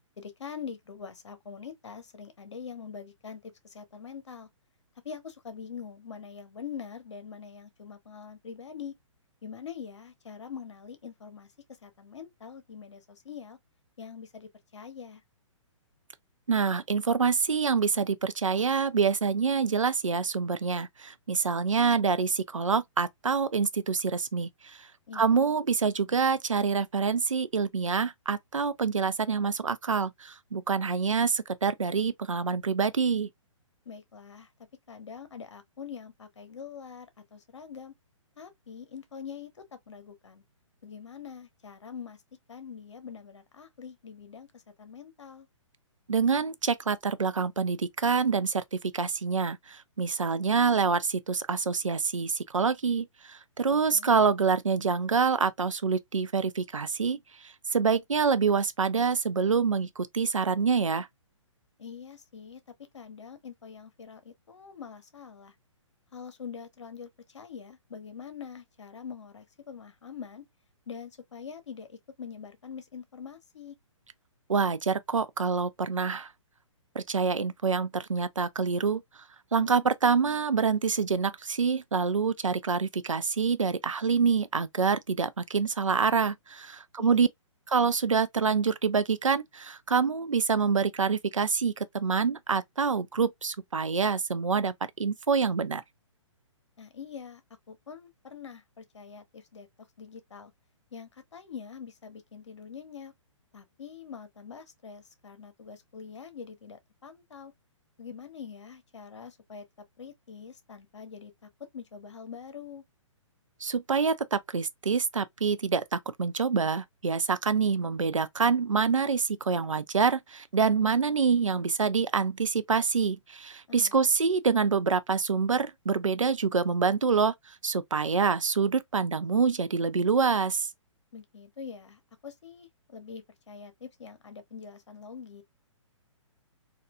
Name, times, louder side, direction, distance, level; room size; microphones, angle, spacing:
voice 1, 0.2-4.5 5.0-8.9 9.4-11.5 11.8-13.6 14.0-15.2 25.1-25.3 33.8-34.5 34.9-37.9 38.4-40.4 40.8-42.2 42.5-45.5 53.9-54.1 61.8-62.6 62.9-65.5 66.1-70.5 70.9-73.8 79.6-79.9 87.0-87.2 96.8-97.4 97.7-99.7 100.0-100.5 100.9-103.1 103.5-107.5 108.0-109.7 110.0-112.8 123.7-124.1 131.1-135.4, left 7 dB, 65° left, 1.0 m, -44 dB
voice 2, 16.5-24.5 25.1-33.3 46.1-57.2 57.7-61.1 74.5-76.3 77.0-79.0 79.5-87.3 87.7-94.7 95.0-95.8 113.6-127.3 127.6-130.7, right 5 dB, 80° right, 0.5 m, -26 dB
4.2 x 2.4 x 2.4 m
figure-of-eight pair, 125°, 16 cm